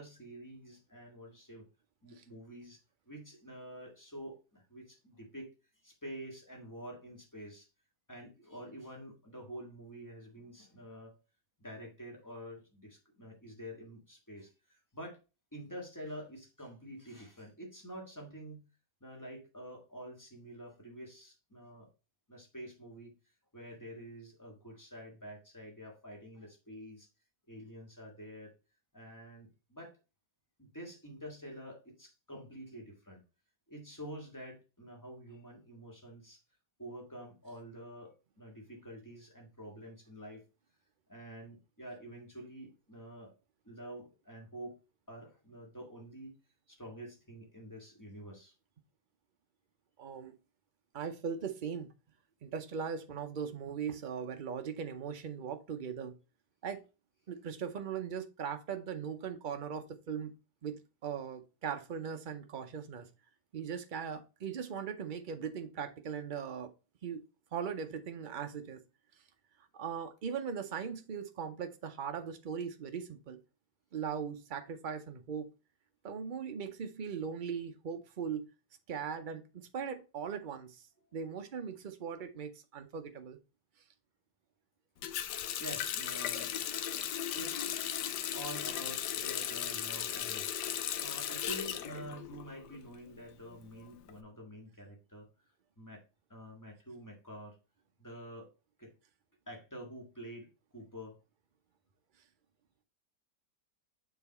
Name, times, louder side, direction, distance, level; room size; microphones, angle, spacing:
voice 1, 0.0-1.6 2.0-2.8 3.1-5.5 5.8-7.7 8.1-11.2 11.6-15.2 15.5-18.7 19.0-21.9 22.3-23.1 23.5-27.1 27.5-28.5 28.9-29.9 30.6-33.2 33.7-36.4 36.8-40.4 41.1-43.3 43.7-44.8 45.1-46.4 46.7-48.5 85.6-86.6 87.3-87.9 88.3-95.3 95.8-96.0 96.3-97.6 98.0-98.5 98.8-98.9 99.5-101.2, equal, 10° left, 1.7 m, -48 dB
voice 2, 50.0-50.4 50.9-51.9 52.4-56.2 56.6-56.8 57.3-60.3 60.6-63.1 63.5-66.7 67.0-67.2 67.5-68.8 69.7-73.4 73.9-75.5 76.0-78.5 78.9-80.8 81.1-83.4, right 7 dB, 85° right, 0.4 m, -39 dB
Water tap faucet, 85.0-92.8 93.1-94.1, left 10 dB, 75° left, 1.2 m, -36 dB
7.0 x 3.9 x 4.2 m
omnidirectional pair, 1.8 m